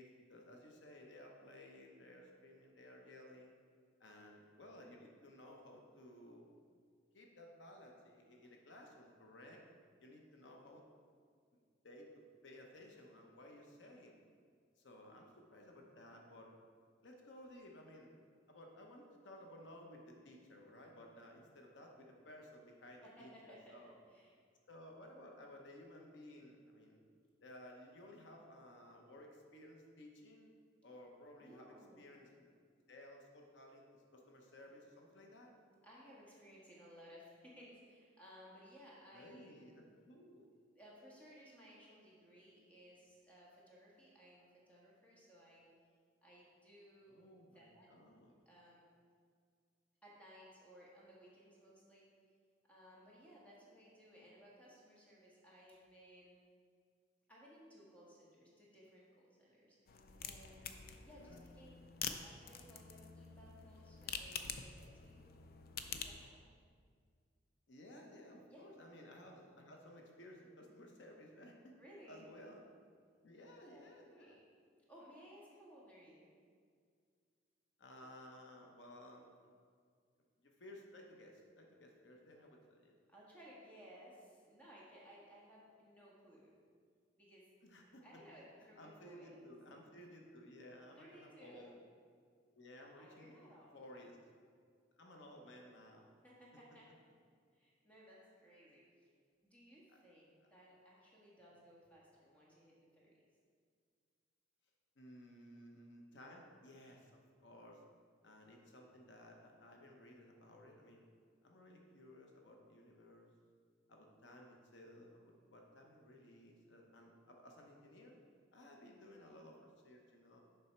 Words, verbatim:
because as you say, they are playing, they are screaming, they are yelling, and well, you need to know how to keep that balance in, in a classroom, correct? You need to know how they to pay attention on what you're saying. So I'm surprised about that, but let's go deep. I mean, about I wanted to talk about now with the teacher, right? But uh, instead of that, with the person behind the teacher. So, so what about about the human being? I mean, uh, did you only have uh, work experience teaching, or probably have No. experience in sales, cold calling, customer service, or something like that? I have experience in a lot of things. Um, but yeah, I Hey, that's cool. uh, for starters, my actual degree is uh, photography. I'm a photographer, so I I do Oh my that God. um, at nights or on the weekends mostly. Um, but yeah, that's what I do. And about customer service, I've been I've been in two call centers, two different call centers, and yeah, just taking uh, what do you call them, inbound calls when they they text you, things like that. Yeah, yeah, of Yeah, course. I mean, I have I have some experience in customer service, right? As really. well. Yeah, Oh, yeah, that's yeah. great. Oh, may I ask how old are you? Uh, well, you first try to guess, try to guess first, then I will tell you. I'll try to guess. No, I, I, I have no clue because I don't know from I'm your thirty-two. voice. I'm thirty-two. Yeah, I'm a kind of thirty-two. old. Yeah, I'm Oh reaching wow. forties. I'm an old man now. No, that's crazy. Do you think that it actually does go faster once you hit the thirties? Mm, time? Yes, of course. And it's something that I- I've been reading about it. I mean, I'm really curious about the universe, about time itself, about what time really is. Uh, and a- as an engineer, I've been doing a lot of research, you know.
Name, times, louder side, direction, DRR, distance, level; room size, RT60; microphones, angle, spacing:
voice 1, 0.0-3.5 4.0-6.5 7.1-9.6 10.0-10.8 11.8-12.1 12.4-14.1 14.8-16.5 17.0-18.1 18.5-24.0 24.7-27.0 27.4-30.5 30.8-32.6 32.9-35.5 39.1-40.5 47.0-48.3 61.0-61.4 67.7-71.7 72.1-72.6 73.2-74.4 77.8-79.4 80.4-83.0 87.6-88.2 88.6-91.7 92.5-93.4 93.7-94.2 95.0-96.1 99.9-100.0 105.0-107.1 107.4-107.8 108.2-111.0 111.4-113.3 113.9-118.1 118.5-120.4, left 1 dB, 85° left, 1 dB, 0.9 m, -57 dB
voice 2, 23.0-23.8 24.1-24.4 31.4-32.1 35.8-39.6 40.8-45.7 46.2-47.2 47.5-47.9 48.4-48.9 50.0-52.1 52.7-56.4 57.3-60.7 61.0-61.8 62.2-65.3 66.0-66.5 68.5-68.6 71.8-72.2 73.6-74.4 74.9-76.3 83.1-86.5 87.2-87.5 88.0-89.5 91.0-91.8 93.0-94.0 96.2-96.9 97.5-99.1 99.4-103.2, equal, 10° left, -6 dB, 1.6 m, -60 dB
sound 1, 59.9-66.3, left 7 dB, 55° left, 0.4 m, -47 dB
6.9 x 5.4 x 4.4 m, 2.1 s
head